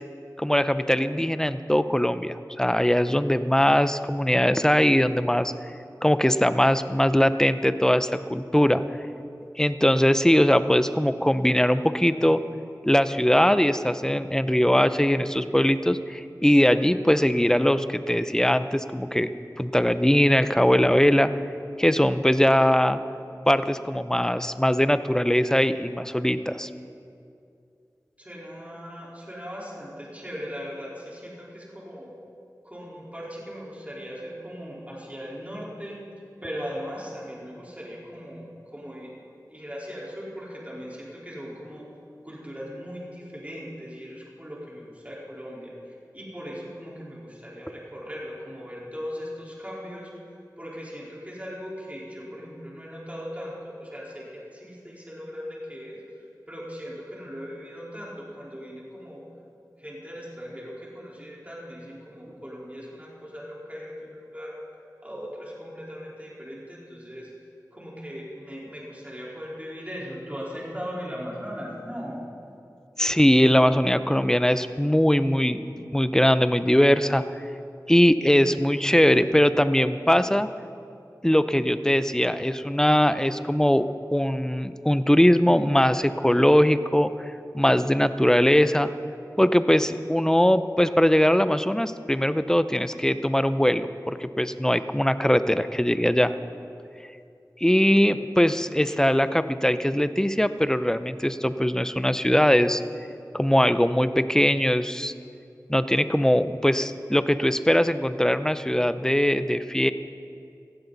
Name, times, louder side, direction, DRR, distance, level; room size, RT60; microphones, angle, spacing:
voice 1, 0.4-5.5 6.0-8.8 9.6-12.4 12.8-19.3 19.6-21.3 21.8-23.0 23.5-26.7 73.0-77.4 77.9-80.5 81.2-87.1 87.5-88.9 89.4-96.3 97.6-102.8 103.3-105.1 105.7-109.9, equal, 10° left, 12 dB, 0.6 m, -21 dB
voice 2, 28.2-32.1 32.6-36.0 36.4-38.5 38.7-39.1 39.5-41.9 42.2-50.1 50.6-56.0 56.5-59.2 59.8-64.5 65.0-67.3 67.7-72.2, equal, 20° right, -6 dB, 4.1 m, -38 dB
18.0 x 15.0 x 4.1 m, 2.4 s
wide cardioid pair, 40°, 7 cm